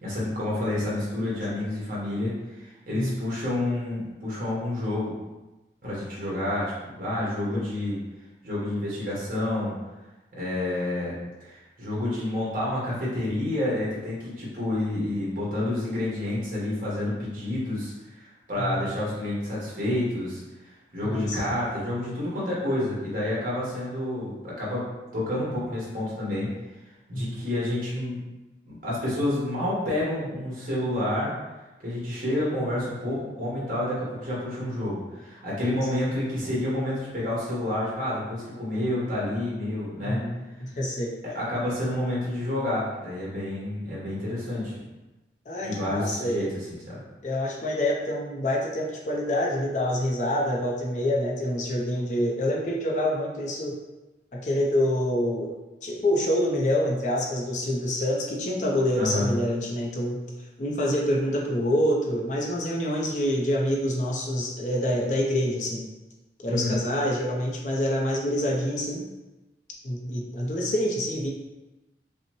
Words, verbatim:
Essa, como eu falei, essa mistura de amigos e família, eles puxam, puxam algum jogo pra gente jogar, tipo, ah, jogo de, jogo de investigação, é, jogo de montar uma cafeteria, é, tu tem que, tipo, ir, ir botando os ingredientes ali, fazendo pedidos para deixar os clientes satisfeitos, jogo de Nossa. carta, jogo de tudo quanto é coisa. E daí acaba sendo, acaba tocando um pouco nesse ponto também, de que a gente, as pessoas mal pegam um celular, que a gente chega, conversa um pouco, come e tal, e daqui a pouco já puxa um jogo. Aquele momento em que seria o momento de pegar o celular, tipo, ah, depois que comeu, tá ali, meio, né? Uhum. Eu sei. É, acaba sendo o momento de jogar. Daí é bem, é bem interessante. Ah, De que vários massa. jeitos, assim, sabe? Eu acho que uma ideia é ter um baita tempo de qualidade ali, dar umas risadas, volta e meia, né? Tem uns joguinhos de. Eu lembro que a gente jogava muito isso, aquele do. Tipo o show do milhão, entre aspas, do Silvio Santos, que tinha um tabuleiro Aham. semelhante, né? Então, um fazia pergunta pro outro, mais umas reuniões de, de amigos nossos eh, da, da igreja, assim, que eram os Uhum. casais, geralmente, mas era mais gurizadinho, assim, e adolescente, assim,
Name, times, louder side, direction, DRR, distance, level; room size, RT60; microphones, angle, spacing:
voice 1, 0.0-5.1 5.8-8.0 8.4-9.8 10.4-11.1 11.4-24.9 25.1-26.5 27.1-28.2 28.6-31.3 31.8-40.2 41.2-44.8 45.6-47.0 59.0-59.3 66.5-66.8, left 1 dB, 50° right, -6 dB, 1.4 m, -29 dB
voice 2, 2.9-3.2 7.5-7.6 18.6-18.9 21.0-21.4 27.1-27.4 40.0-41.1 45.5-46.5 47.2-53.8 54.3-55.5 55.8-60.2 60.6-65.8 66.4-69.1 69.8-71.3, left 1 dB, 40° left, -2 dB, 0.5 m, -26 dB
5.4 x 2.1 x 3.0 m, 1.1 s
head